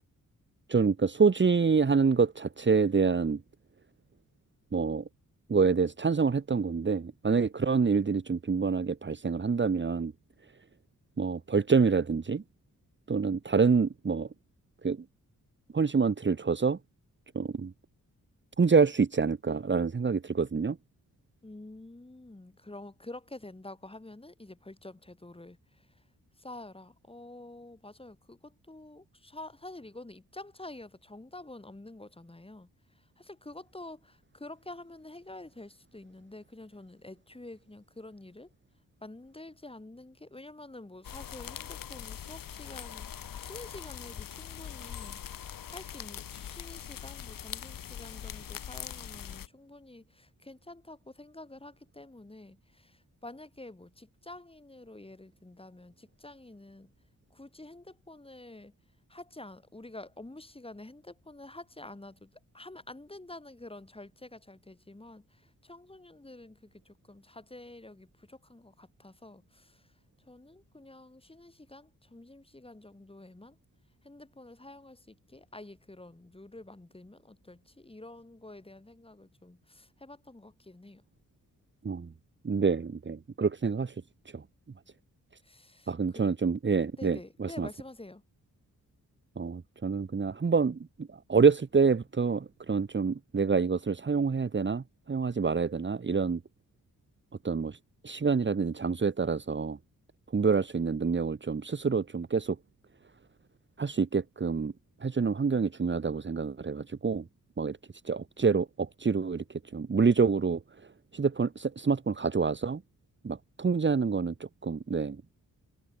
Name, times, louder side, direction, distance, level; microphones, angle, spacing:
voice 1, 0.7-3.4 4.7-5.1 5.5-10.1 11.2-12.4 13.1-14.3 14.8-15.0 15.7-16.8 17.3-17.7 18.6-20.8 81.8-82.1 82.4-83.9 84.3-84.4 85.9-87.7 89.4-96.4 97.4-97.8 98.0-99.8 100.3-102.6 103.8-104.7 105.0-107.2 107.6-107.8 108.0-110.6 111.1-112.8 113.2-115.2, right 5 dB, 35° right, 1.4 m, -27 dB
voice 2, 21.4-26.1 26.4-38.5 39.0-43.1 43.4-56.9 57.3-58.7 59.1-73.6 74.0-81.0 85.4-86.3 87.0-88.2, left 2 dB, 15° left, 6.1 m, -48 dB
sound 1, 41.0-49.5, left 9 dB, 85° left, 3.6 m, -42 dB
cardioid pair, 75°, 33 cm